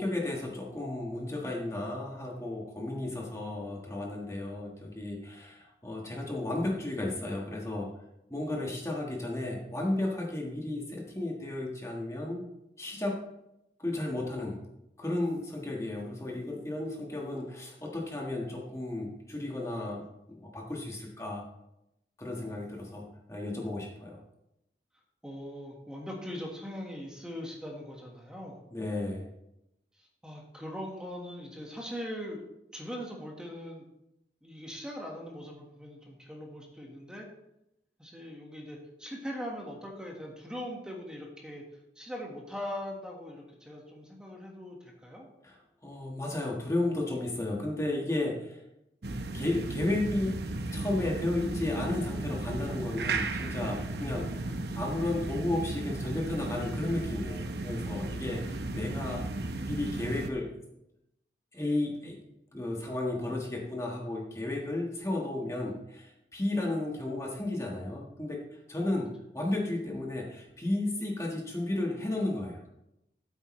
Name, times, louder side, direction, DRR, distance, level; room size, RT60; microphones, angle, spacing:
voice 1, 0.0-7.9 8.3-12.4 12.8-13.2 13.8-14.6 15.0-21.5 22.2-24.2 28.7-29.3 45.4-45.6 45.8-48.6 49.3-50.4 50.7-54.5 54.7-59.3 59.6-60.5 61.5-62.2 62.5-72.6, left 2 dB, 15° left, -1 dB, 1.4 m, -33 dB
voice 2, 25.2-28.6 29.9-32.4 32.7-33.8 34.4-37.3 38.0-41.6 41.9-45.3, equal, 5° right, -1 dB, 1.4 m, -41 dB
sound 1, 49.0-60.3, right 2 dB, 70° right, 0.8 m, -35 dB
14.0 x 8.3 x 3.2 m, 0.86 s
head